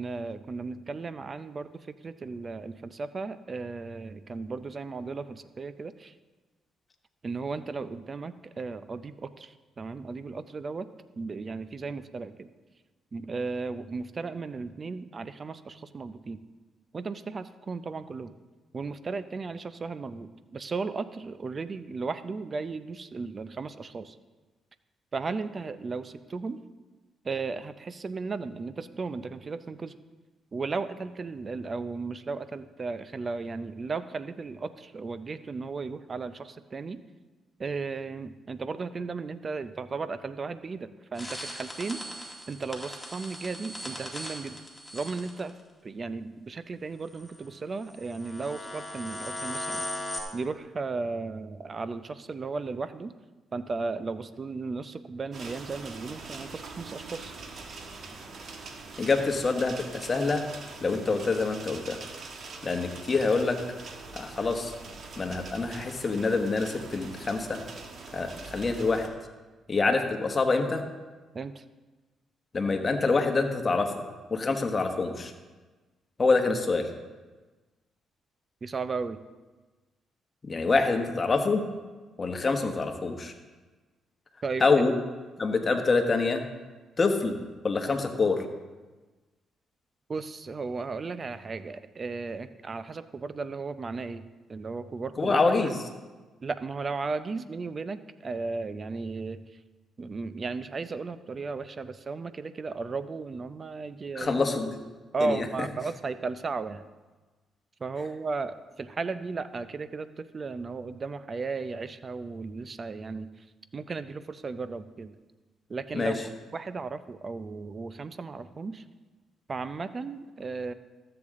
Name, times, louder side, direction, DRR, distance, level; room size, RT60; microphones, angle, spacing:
voice 1, 0.0-1.7 2.0-6.1 7.2-10.9 11.2-12.5 13.1-16.4 16.9-18.3 18.7-24.2 25.1-26.6 27.2-29.9 30.5-37.0 37.6-42.0 42.5-44.6 44.9-45.5 45.8-49.9 50.3-53.1 53.5-57.3 71.3-71.6 78.6-79.2 84.4-84.8 90.1-95.7 96.4-99.4 100.0-104.4 105.1-106.9 107.8-113.3 113.7-115.1 115.7-118.8 119.5-120.7, right 4 dB, 35° right, 13 dB, 0.5 m, -35 dB
sound 1, 41.1-45.5 47.2-47.4 47.9-50.2, left 1 dB, 10° left, 2.1 m, -38 dB
sound 2, 55.3-69.1, right 3 dB, 55° right, 1.2 m, -43 dB
voice 2, 59.0-60.4 60.8-62.0 62.6-63.6 64.1-64.7 65.2-67.6 68.1-69.1 69.7-70.8 72.5-74.0 74.3-75.3 76.2-76.9 80.4-81.7 82.2-83.3 84.6-84.9 85.4-86.4 87.0-87.4 87.6-88.4 95.2-95.8 104.1-104.8 105.2-105.4 115.9-116.1, left 3 dB, 30° left, 4 dB, 1.2 m, -26 dB
13.5 x 7.9 x 3.7 m, 1.3 s
cardioid pair, 90°, 0 cm